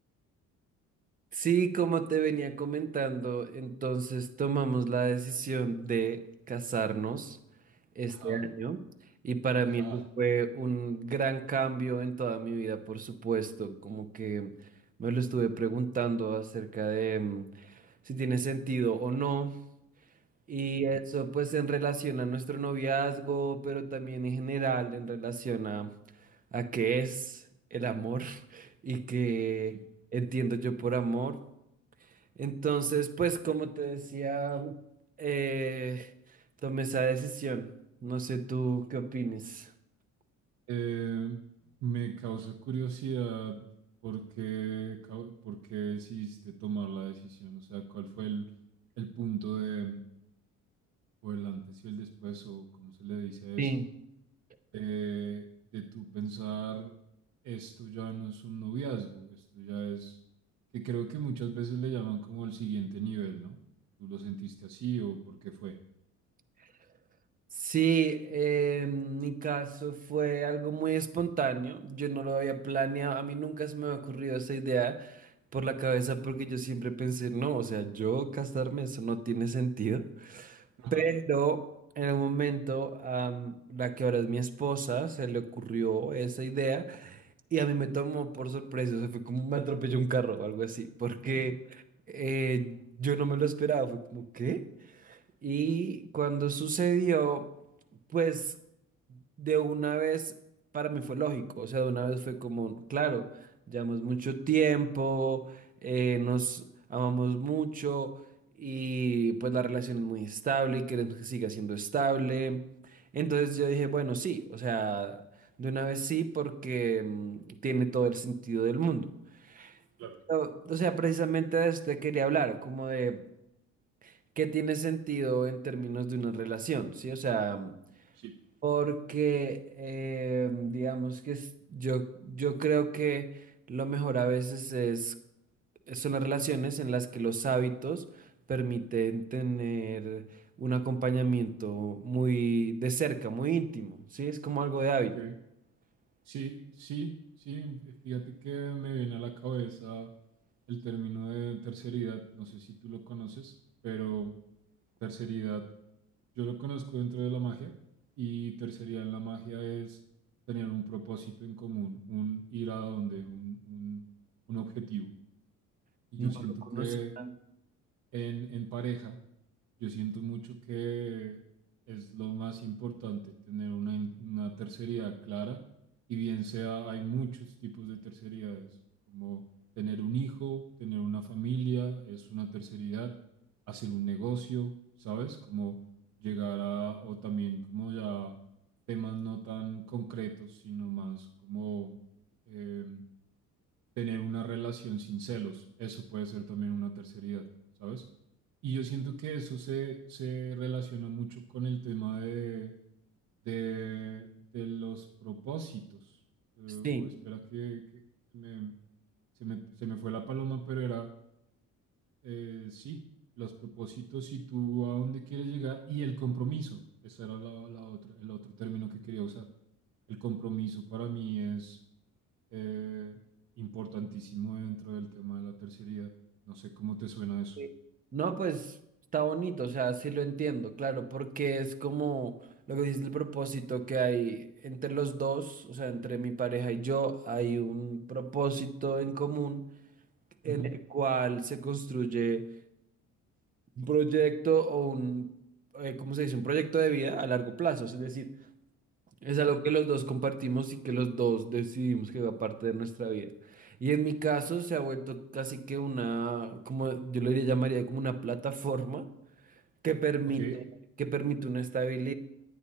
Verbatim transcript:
Sí, como te venía comentando, entonces tomamos la decisión de casarnos este Ajá, año y para mí eso ajá. fue un gran cambio en toda mi vida, por supuesto, como que me lo estuve preguntando acerca de mm, si tiene sentido o no. Y eso pues en relación a nuestro noviazgo, pero también en general en relación a, a qué es el amor y qué entiendo yo por amor. Entonces, pues como te decía, eh, tomé esa decisión. No sé tú qué opines. Eh, Me causa curiosidad por qué, cau- por qué decidiste tomar la decisión. O sea, ¿cuál fue el, el punto de, o el antes y el después, o cómo se le dice a eso, Sí. eh, de tu pensar, esto ya no es un noviazgo, esto ya es, que creo que muchas veces le llaman como el siguiente nivel, ¿no? ¿Tú lo sentiste así o por qué fue? Sí, eh, mi caso fue algo muy espontáneo. Yo no lo había planeado. A mí nunca se me había ocurrido esa idea por la cabeza porque yo siempre pensé, no, o sea, yo casarme, eso no tiene sentido. Ajá. Pero en el momento, a la que ahora es mi esposa, se le ocurrió esa idea y a mí me tomó por sorpresa. O sea, fue como me atropelló un carro o algo así, porque eh, yo no me lo esperaba. Fue como, ¿qué? Y cuando sucedió, pues de una vez para mí fue lógico, o sea, de una vez fue como, claro, llevamos mucho tiempo, eh, nos amamos mucho y pues la relación es muy estable y queremos que siga siendo estable. Entonces yo dije, bueno, sí, o sea, de una vez sí porque mm, tiene todo el sentido del mundo. Claro. O, o sea, precisamente de esto te quería hablar, como de qué tiene sentido en términos de una relación, ¿sí? O sea, Sí. porque eh, digamos que es- yo, yo creo que lo mejor a veces es, son las relaciones en las que los hábitos permiten tener un acompañamiento muy de cerca, muy íntimo, ¿sí? Es como algo de Ok. hábito. Sí, sí, sí. Fíjate que me viene a la cabeza el término de terceridad. No sé si tú lo conoces, pero terceridad yo lo conozco dentro de la magia y terceridad en la magia es tener un propósito en común, un ir a donde, un, un, un objetivo. Y yo No lo siento conocía. que en, en pareja, yo siento mucho que es lo más importante, tener una, una terceridad clara y bien sea, hay muchos tipos de terceridades, como tener un hijo, tener una familia, es una terceridad, hacer un negocio, ¿sabes? Como llegar a, o también como ya temas no tan concretos, sino más como... em, tener una relación sin celos, eso puede ser también una terceridad, ¿sabes? Y yo siento que eso se, se relaciona mucho con el tema de, de, de los propósitos. Eh, o Sí, espera que, que me, se me, se me fue la paloma, pero era, eh, sí, los propósitos y tú a dónde quieres llegar y el compromiso. Ese era la, la otra, el otro término que quería usar. El compromiso para mí es eh, importantísimo dentro del tema de la tercería. No sé cómo te suena eso. no, pues está bonito, o sea, sí lo entiendo, claro, porque es como lo que dice el propósito que hay entre los dos, o sea, entre mi pareja y yo, hay un propósito en común en el Ujú. cual se construye un proyecto o un, eh, ¿cómo se dice? Un proyecto de vida a largo plazo, es decir, es algo que los dos compartimos y que los dos decidimos que va parte de nuestra vida. Y en mi caso se ha vuelto casi que una, como yo lo diría, llamaría como una plataforma que Ok, permite, que permite una estabilidad.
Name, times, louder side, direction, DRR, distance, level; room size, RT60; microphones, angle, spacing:
voice 1, 1.3-6.2 6.5-7.4 8.0-8.8 9.2-14.5 15.0-17.7 18.1-19.6 20.5-25.9 26.5-27.4 27.7-29.8 30.1-31.4 32.4-34.8 35.2-36.1 36.6-37.7 38.0-39.7 53.6-53.9 67.5-80.6 80.9-81.7 82.0-87.2 87.5-91.8 92.1-94.7 95.0-97.5 98.1-98.5 99.4-100.4 100.7-103.3 103.7-106.6 106.9-108.2 108.6-112.6 112.9-115.2 115.6-119.1 119.5-119.8 120.3-123.2 124.0-127.7 128.6-135.1 135.9-138.0 138.5-140.3 140.6-145.2 166.2-167.3 206.8-207.1 227.6-227.7 228.1-228.7 229.1-232.4 232.7-239.7 240.4-242.5 243.8-245.3 245.7-248.3 249.2-259.1 259.8-260.6 261.0-262.1, right 6 dB, 25° right, 9 dB, 0.7 m, -31 dB
voice 2, 8.1-8.4 9.8-10.0 40.7-41.4 41.8-43.6 44.0-48.5 49.0-50.0 51.2-53.7 54.7-55.5 55.7-56.9 57.4-60.2 60.7-63.6 64.0-65.8 80.8-81.1 120.0-120.2 128.1-128.3 145.1-145.3 146.2-150.1 150.7-153.5 153.8-154.4 155.0-155.7 156.4-157.7 158.2-160.0 160.5-164.0 164.5-165.1 166.1-167.1 168.1-169.2 169.8-171.4 171.9-175.6 176.1-178.8 179.1-179.4 179.8-183.2 183.7-185.8 186.2-188.4 188.9-192.0 192.5-193.0 194.0-197.5 197.8-198.0 198.6-202.7 203.4-204.3 204.5-206.2 206.6-208.0 208.3-208.7 209.4-211.1 212.2-213.0 213.4-219.5 220.1-221.8 222.5-223.2 223.6-226.1 226.5-227.6 240.4-240.7 260.4-260.6, right 8 dB, 60° right, 2 dB, 0.8 m, -36 dB
9.9 x 9.6 x 4.2 m, 0.82 s
cardioid pair, 145°, 31 cm